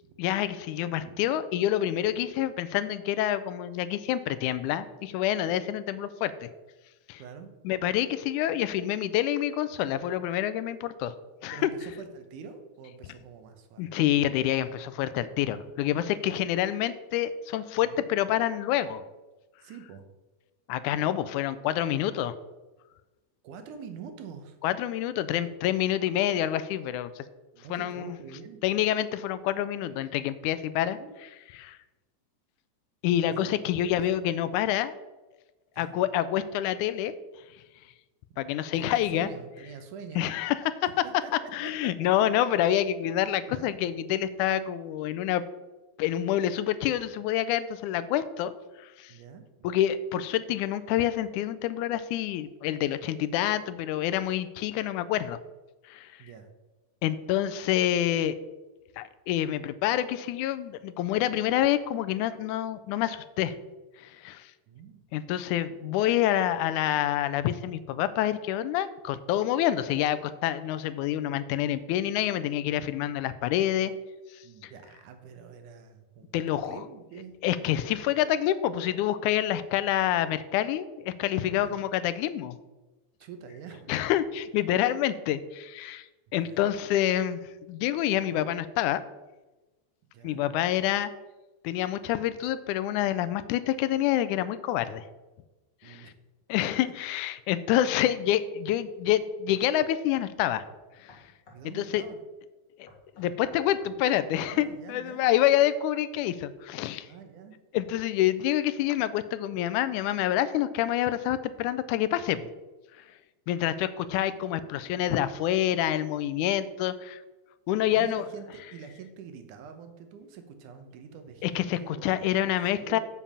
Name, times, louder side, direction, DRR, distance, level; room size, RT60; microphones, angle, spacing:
voice 1, 0.2-6.5 7.1-7.2 7.7-11.1 11.4-11.7 13.8-19.0 20.7-22.3 24.6-27.2 27.7-28.2 28.6-31.0 31.6-31.8 33.0-34.9 35.8-37.1 38.4-39.3 40.2-40.6 41.5-45.4 46.0-48.5 48.8-49.1 49.6-55.4 55.9-56.1 57.0-58.4 59.0-63.6 64.0-64.5 65.1-73.9 74.3-74.7 76.3-76.8 77.4-82.6 83.9-86.1 86.3-87.4 87.7-89.0 90.2-91.1 91.6-95.0 95.9-96.1 96.5-100.6 101.0-101.2 101.6-102.0 102.8-102.9 103.2-107.1 107.7-112.4 113.5-117.2 117.7-118.3 121.4-123.0, left 12 dB, 85° left, 14 dB, 2.0 m, -27 dB
voice 2, 7.2-7.5 11.5-14.0 16.3-16.4 17.9-18.1 19.6-20.0 23.4-24.6 27.5-28.6 31.0-31.1 33.3-33.5 33.9-34.1 35.7-36.0 38.3-38.4 38.8-40.3 41.0-41.7 43.4-43.7 49.1-49.7 56.2-56.5 64.7-65.0 74.4-77.4 81.5-81.8 83.2-83.9 86.4-86.7 90.1-90.4 95.8-96.1 96.6-96.7 98.1-98.2 101.5-102.2 104.5-105.2 107.0-107.6 114.8-115.3 117.9-123.0, right 6 dB, 85° right, 7 dB, 2.4 m, -45 dB
sound 1, 99.5-99.6 100.2-100.3 100.6-101.7 101.9-102.1 102.9-104.0 104.6-104.7, left 2 dB, 35° left, 1.5 m, -54 dB
7.3 x 7.1 x 5.5 m, 1.1 s
omnidirectional pair, 3.5 m